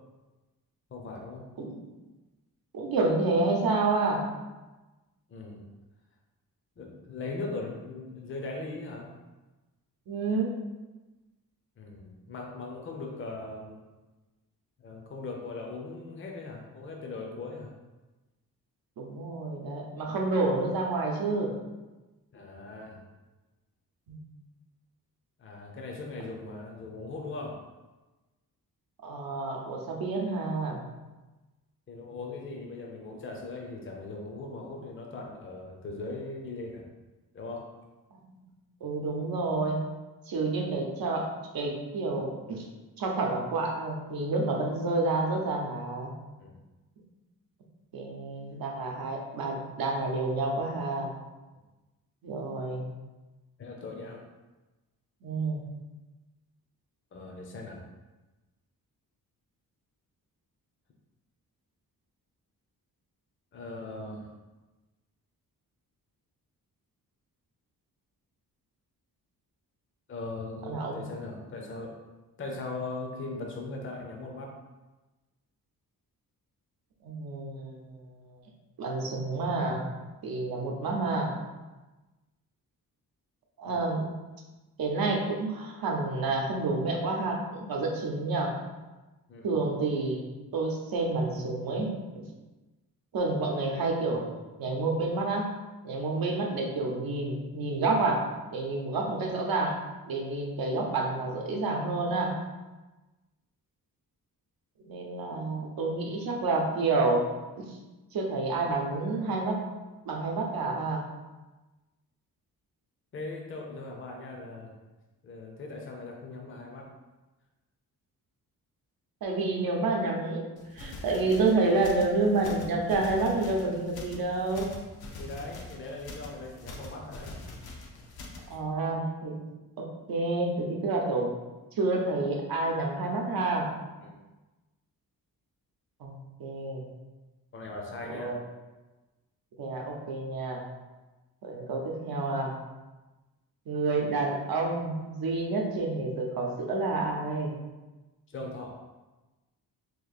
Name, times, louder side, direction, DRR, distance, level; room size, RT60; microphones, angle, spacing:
voice 1, 0.9-1.5 5.3-5.6 6.8-9.1 11.8-13.8 14.8-17.7 22.3-23.0 25.4-27.6 31.9-36.9 37.3-37.6 46.4-46.5 53.6-54.2 57.1-57.8 63.5-64.3 70.1-71.9 72.4-74.5 83.6-83.9 89.3-89.5 113.1-114.7 115.2-116.9 125.2-127.4 128.5-128.6 134.0-134.2 137.5-138.4 148.3-148.7, left 3 dB, 35° left, 0 dB, 0.5 m, -39 dB
voice 2, 2.7-4.2 10.1-10.5 19.0-21.5 24.1-24.2 29.0-30.8 38.3-38.4 38.8-39.8 40.3-41.3 41.5-42.7 43.0-46.2 47.9-51.1 52.2-52.8 55.2-55.6 70.7-71.0 77.0-78.0 78.8-79.8 80.2-81.3 83.6-84.1 84.8-88.5 89.4-90.2 90.5-92.2 93.1-94.3 94.6-95.5 95.8-98.2 98.5-99.8 100.1-102.3 104.8-107.3 107.6-107.7 108.1-109.6 110.0-111.0 119.2-120.4 120.8-124.7 128.5-129.4 129.8-131.3 131.8-133.7 136.0-136.8 138.1-138.4 139.6-140.6 141.4-142.6 143.7-147.5, right 3 dB, 70° right, 0 dB, 0.8 m, -29 dB
sound 1, 120.6-128.6, left 2 dB, 80° left, 0.7 m, -44 dB
3.0 x 2.7 x 4.0 m, 1.1 s
wide cardioid pair, 145°, 36 cm